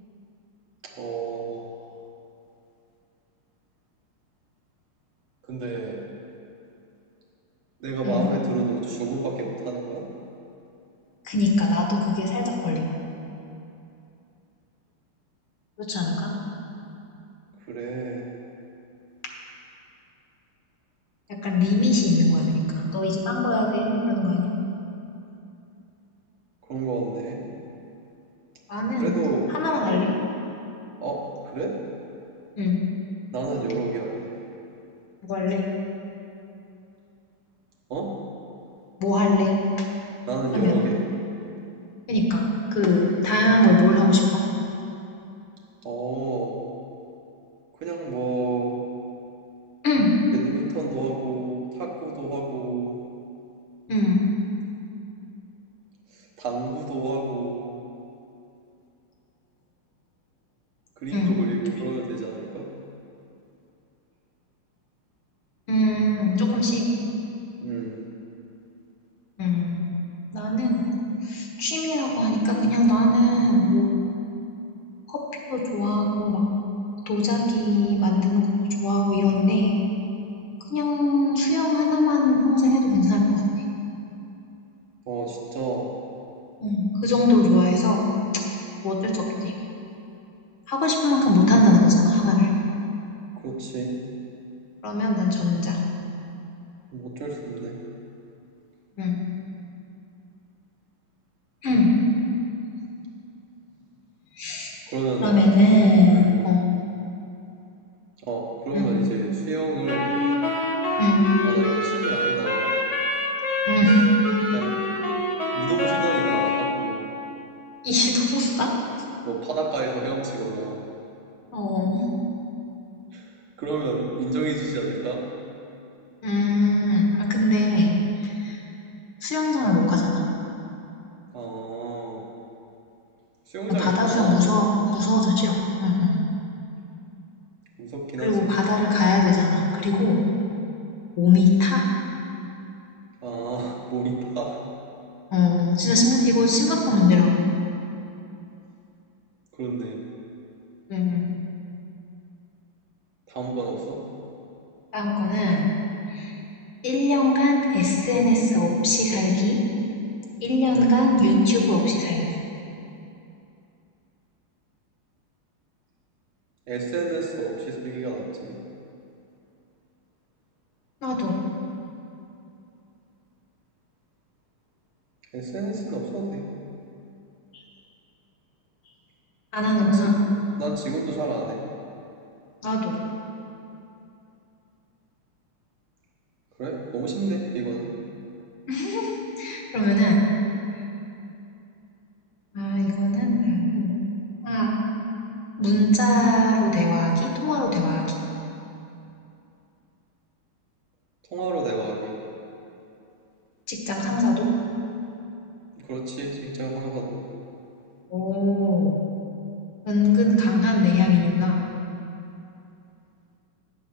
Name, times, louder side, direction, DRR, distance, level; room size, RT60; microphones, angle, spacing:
voice 1, 0.8-1.8 5.4-6.1 7.8-10.1 17.7-18.3 26.6-27.4 29.0-29.5 29.9-30.0 31.0-31.8 33.3-34.4 37.9-38.1 40.3-41.0 45.8-46.6 47.8-48.9 50.3-53.0 56.1-57.8 61.0-62.7 67.6-68.1 85.1-85.9 93.4-94.0 96.9-97.8 104.9-105.4 106.1-106.5 108.2-110.2 111.4-112.7 114.5-114.9 115.5-117.1 119.2-120.8 123.1-123.3 123.6-125.3 131.3-132.2 133.5-134.4 137.8-138.6 143.2-144.6 149.5-150.0 153.3-154.0 166.7-168.6 175.3-176.5 179.8-180.1 180.6-181.6 186.6-187.9 201.3-202.2 205.8-207.2, right 3 dB, 75° right, -1 dB, 2.2 m, -29 dB
voice 2, 11.3-12.9 15.8-16.3 21.3-24.5 28.7-29.2 29.5-30.1 32.6-32.8 35.3-35.6 39.0-39.5 40.5-40.8 42.1-42.4 42.7-44.4 49.8-50.2 53.9-54.2 61.1-61.3 65.7-66.9 69.4-69.9 70.3-70.9 71.3-73.9 75.1-75.2 75.5-76.4 77.1-79.7 80.7-83.4 86.6-88.1 88.8-89.5 90.7-92.5 94.8-95.8 99.0-99.2 101.6-102.0 104.4-104.7 105.2-106.6 108.7-108.9 111.0-111.2 113.7-114.0 117.8-118.7 121.5-122.1 126.2-128.0 128.2-128.6 129.2-130.2 133.8-136.2 138.2-140.2 141.2-141.9 145.3-147.5 150.9-151.3 154.9-155.7 156.1-156.3 156.8-159.6 160.4-162.2 171.0-171.4 177.5-177.6 179.5-180.2 182.6-183.0 188.7-190.3 192.5-194.0 194.4-194.8 195.6-198.2 203.7-204.5 208.1-209.0 209.8-211.6, left 2 dB, 70° left, 0 dB, 2.2 m, -21 dB
Wind instrument woodwind instrument, 109.9-116.8, left 2 dB, 25° left, 1.0 m, -25 dB
9.2 x 7.8 x 7.0 m, 2.7 s
omnidirectional pair, 2.4 m